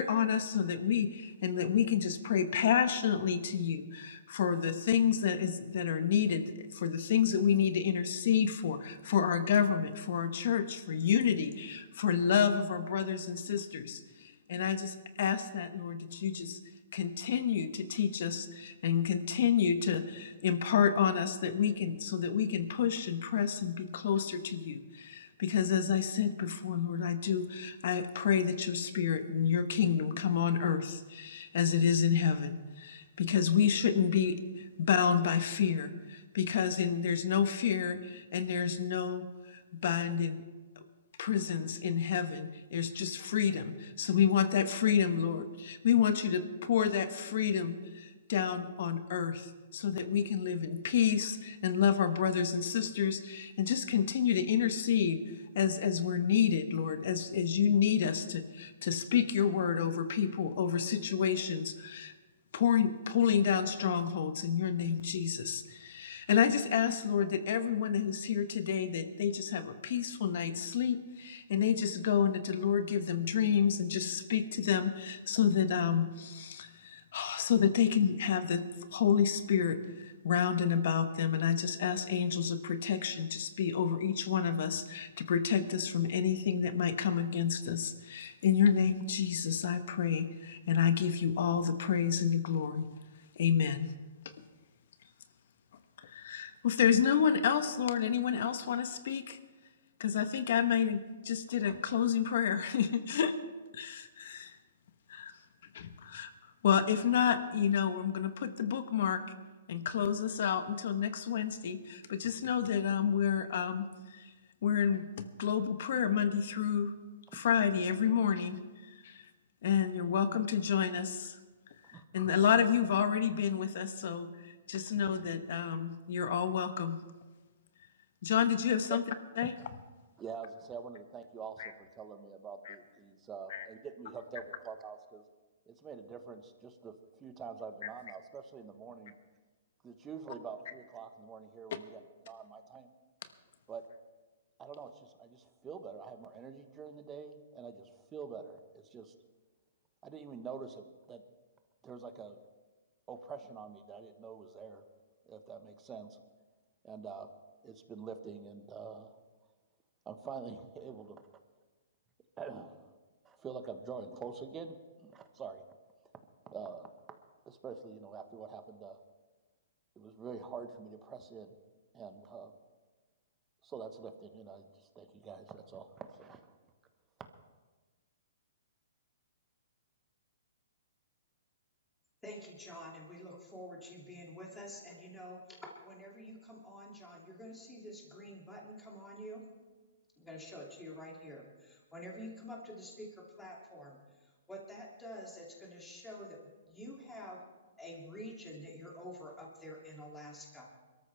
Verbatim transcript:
on us so that we and that we can just pray passionately to you for the things that is that are needed, for the things that we need to intercede for, for our government, for our church, for unity, for love of our brothers and sisters. And I just ask that, Lord, that you just continue to teach us and continue to impart on us that we can, so that we can push and press and be closer to you. Because as I said before, Lord, I do, I pray that your spirit and your kingdom come on earth as it is in heaven. Because we shouldn't be bound by fear. Because in, there's no fear and there's no binding prisons in heaven. There's just freedom. So we want that freedom, Lord. We want you to pour that freedom down on earth so that we can live in peace and love our brothers and sisters and just continue to intercede as, as we're needed, Lord, as, as you need us to, to speak your word over people, over situations, pouring, pulling down strongholds in your name, Jesus. And I just ask, Lord, that everyone who's here today, that they just have a peaceful night's sleep and they just go and that the Lord give them dreams and just speak to them so that um, so that they can have the Holy Spirit round and about them. And I just ask angels of protection just be over each one of us to protect us from anything that might come against us. In your name, Jesus, I pray, and I give you all the praise and the glory. Amen. Well, if there's no one else, Lord, anyone else want to speak? Because I think I might have just did a closing prayer. Well, if not, you know, I'm going to put the bookmark and close us out until next Wednesday. But just know that um, we're um, we're in global prayer Monday through Friday every morning, and you're welcome to join us. And a lot of you have already been with us, so just know that um, you're all welcome. John, did you have something to say? Yeah, I was going to say, I wanted to thank you also for telling me about the, these uh, and getting me hooked up with Clubhouse, because it's made a difference just the few times I've been on now, especially in the morning. It's usually about three o'clock in the morning here when we get on my time. But I don't know, it's just, I just feel better. I have more energy during the day, and I just feel better. It's just, I didn't even notice it, that there was like a oppression on me that I didn't know was there, if that makes sense. And uh, it's been lifting, and uh, I'm finally able to feel like I'm drawing close again. Sorry. Uh, especially, you know, after what happened, uh, it was very hard for me to press in, and uh, so that's lifting, and I just thank you guys, that's all. So. Thank you, John, and we look forward to you being with us. And you know, whenever you come on, John, you're going to see this green button come on you. I'm going to show it to you right here. Whenever you come up to the speaker platform, what that does, it's going to show that you have a region that you're over up there in Alaska.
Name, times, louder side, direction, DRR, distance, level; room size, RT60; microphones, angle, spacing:
voice 1, 0.0-6.4 6.7-16.6 16.9-40.4 41.2-55.2 55.5-62.1 62.5-78.6 78.9-92.9 93.4-93.9 96.0-99.4 100.0-103.3 103.7-104.6 105.1-105.3 105.7-106.3 106.6-109.2 109.7-113.9 114.1-114.2 114.6-116.9 117.3-118.6 119.0-119.1 119.6-121.4 122.1-124.3 124.7-127.0 128.2-129.0 129.4-129.5 131.6-131.7 132.7-132.8 133.5-133.7, left 8 dB, 60° left, 10 dB, 1.2 m, -29 dB
voice 2, 121.8-122.4 128.9-129.0 129.4-129.5 130.2-135.2 135.7-136.9 137.2-139.1 139.8-142.9 143.7-143.8 144.6-149.1 150.0-151.2 151.8-152.4 153.1-154.8 155.3-156.1 156.8-157.3 157.6-159.1 160.1-161.2 162.4-162.9 163.2-164.8 165.0-165.6 166.5-166.9 167.5-169.0 170.0-171.5 171.9-172.5 173.6-176.6 177.2-177.3, right 6 dB, 15° right, 7 dB, 1.3 m, -46 dB
voice 3, 182.2-189.5 190.2-196.4 196.7-197.4 197.8-200.7, left 1 dB, 5° left, -4 dB, 2.7 m, -48 dB
22.5 x 13.5 x 3.4 m, 1.3 s
hypercardioid pair, 145°, 0 cm